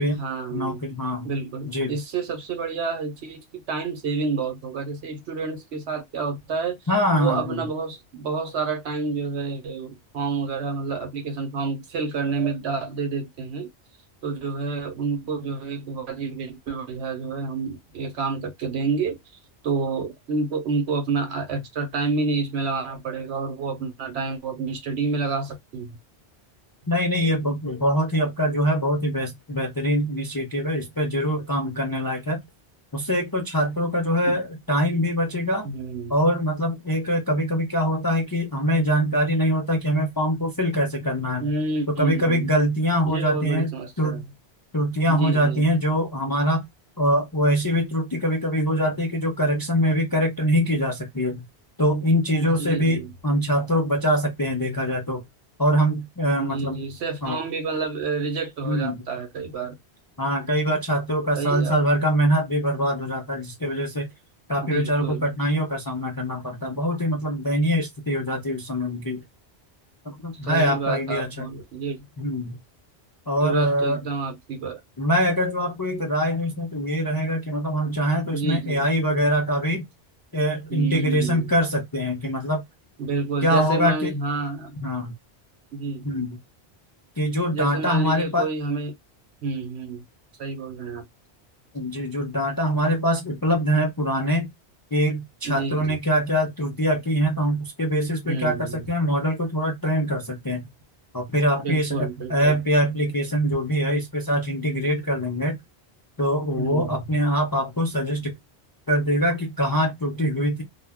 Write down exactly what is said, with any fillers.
हाँ नौकरी, हाँ। बिल्कुल। जी। इससे सबसे बढ़िया है चीज की टाइम सेविंग बहुत होगा। जैसे स्टूडेंट्स के साथ क्या होता है, हाँ वो हाँ अपना हाँ बहुत बहुत सारा टाइम जो है फॉर्म वगैरह मतलब एप्लीकेशन फॉर्म फिल करने में डाल दे देते हैं। तो जो है उनको जो है एक वाजिब रेट पे बढ़िया जो है हम ये काम करके देंगे। तो उनको उनको अपना एक्स्ट्रा टाइम भी नहीं इसमें लगाना पड़ेगा, और वो अपना टाइम वो अपनी स्टडी में लगा सकते हैं। नहीं नहीं, ये ब- बहुत ही आपका जो है बहुत ही बेस्ट बेहतरीन इनिशिएटिव है, इस पर जरूर काम करने लायक है। उससे एक तो छात्रों का जो है टाइम भी बचेगा। हम्म। और मतलब एक कभी कभी क्या होता है कि हमें जानकारी नहीं होता कि हमें फॉर्म को फिल कैसे करना है। हम्म। तो कभी कभी हम्म। गलतियां हो ये बहुत जाती हैं, बड़ी समस्या त्रुट है। त्रुटियां हो जी जी। जाती हैं जो हमारा अ, वो ऐसी भी त्रुटि कभी कभी हो जाती है कि जो करेक्शन में भी करेक्ट नहीं की जा सकती है। तो इन चीजों से जी भी जी। हम छात्रों को बचा सकते हैं देखा जाए तो। और हम अ, जी मतलब, जी, इससे हाँ। फॉर्म भी मतलब रिजेक्ट हो हम्म। जाता है कई बार। हाँ, कई बार छात्रों का कई साल साल भर का मेहनत भी बर्बाद हो जाता है, जिसकी वजह से काफी बेचारों को बिल्कुल। कठिनाइयों का सामना करना पड़ता है। बहुत ही मतलब दयनीय स्थिति हो जाती है उस समय उनकी। मतलब है सही आपका बात आइडिया आप अच्छा। बोल रहे हैं। हम्म। ये और बात तो एकदम आपकी बात। मैं अगर जो आपको एक राय दूं इसमें तो ये रहेगा कि मतलब हम चाहें तो जी इसमें जी। एआई वगैरह का भी इंटीग्रेशन हम्म। कर सकते हैं कि मतलब बिल्कुल क्या जैसे होगा कि, मान हाँ। हाँ। जी। हम्म, कि जो जैसे डाटा मान हमारे लीजिए पास, कोई हमें हम्म हम्म सही बोल रहे हैं आप। जी, जो डाटा हमारे पास उपलब्ध है पुराने कि जी छात्रों ने जी। क्या क्या त्रुटियां की हैं, तो हम उसके बेसिस पे क्या कर हम्म। सकते हैं, मॉडल को थोड़ा ट्रेन कर सकते हैं। और फिर आपकी इस बिल्कुल बिल्कुल। ऐप या एप्लीकेशन जो भी है इसके साथ इंटीग्रेट कर देंगे। तो वो हम्म। अपने आप आपको सजेस्ट कर देगा कि कहाँ त्रुटि हुई थी,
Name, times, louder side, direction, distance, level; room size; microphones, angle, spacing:
voice 1, 0.0-0.8 1.2-6.8 7.1-13.7 14.2-19.2 19.6-26.0 35.6-36.1 41.4-42.5 43.0-44.3 45.1-45.6 52.4-53.1 56.4-59.7 61.3-61.8 64.6-65.3 70.4-72.0 73.4-74.8 78.3-78.9 80.7-81.5 83.0-84.8 85.7-86.3 87.5-88.9 89.4-90.0 90.4-91.0 95.4-96.0 98.3-98.9 101.6-102.6 106.5-107.0, right 4 dB, 75° right, 1.0 m, -29 dB
voice 2, 0.5-1.3 1.7-1.9 6.9-7.6 26.9-32.4 32.9-35.7 36.1-41.5 42.0-43.7 44.0-44.2 44.7-46.6 47.0-51.4 51.8-55.2 55.6-56.8 57.2-57.4 58.6-59.0 60.2-64.1 64.5-69.2 70.1-71.5 72.2-72.6 73.3-74.0 75.0-79.8 80.3-82.6 83.4-84.1 84.8-85.1 86.0-86.4 87.2-88.5 91.7-94.5 94.9-100.6 101.1-105.6 106.2-108.3 108.9-110.6, equal, 35° left, 0.3 m, -23 dB
2.2 x 2.1 x 3.4 m
omnidirectional pair, 1.1 m